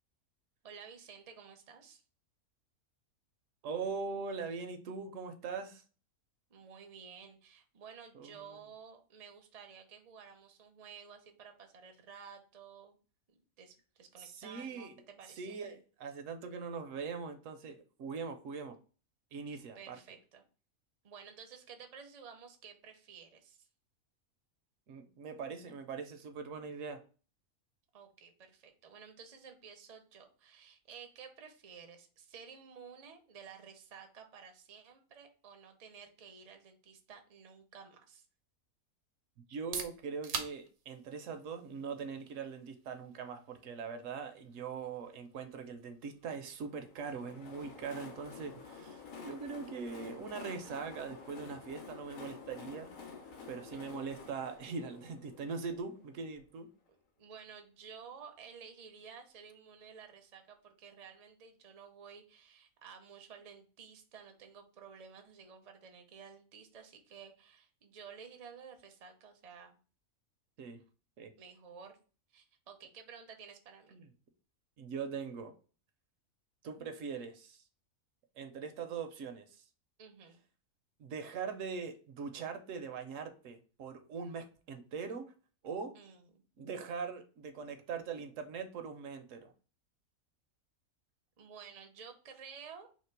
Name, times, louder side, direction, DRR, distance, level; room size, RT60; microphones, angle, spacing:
voice 1, 0.6-2.0 6.5-13.0 13.3-15.5 19.7-20.4 21.0-23.7 27.9-38.3 53.4-54.0 56.9-69.8 71.4-72.0 72.3-74.0 80.0-80.4 85.9-86.4 91.4-92.9, right 6 dB, 45° right, 4 dB, 0.5 m, -53 dB
voice 2, 3.6-5.8 8.1-8.6 14.2-15.0 15.3-18.7 19.3-20.0 24.9-27.0 39.5-52.9 53.5-56.7 70.6-70.8 71.2-71.3 73.9-74.1 74.8-75.5 76.6-77.6 78.4-79.5 81.0-85.3 85.6-86.0 86.6-89.5, right 5 dB, 70° right, 7 dB, 0.9 m, -41 dB
Fizzy Drink Can Opening E, 39.4-55.1, right 6 dB, 90° right, 1.2 m, -50 dB
Train, 46.8-56.4, left 5 dB, 55° left, 0.6 m, -50 dB
3.0 x 2.9 x 4.5 m, 0.37 s
omnidirectional pair, 1.4 m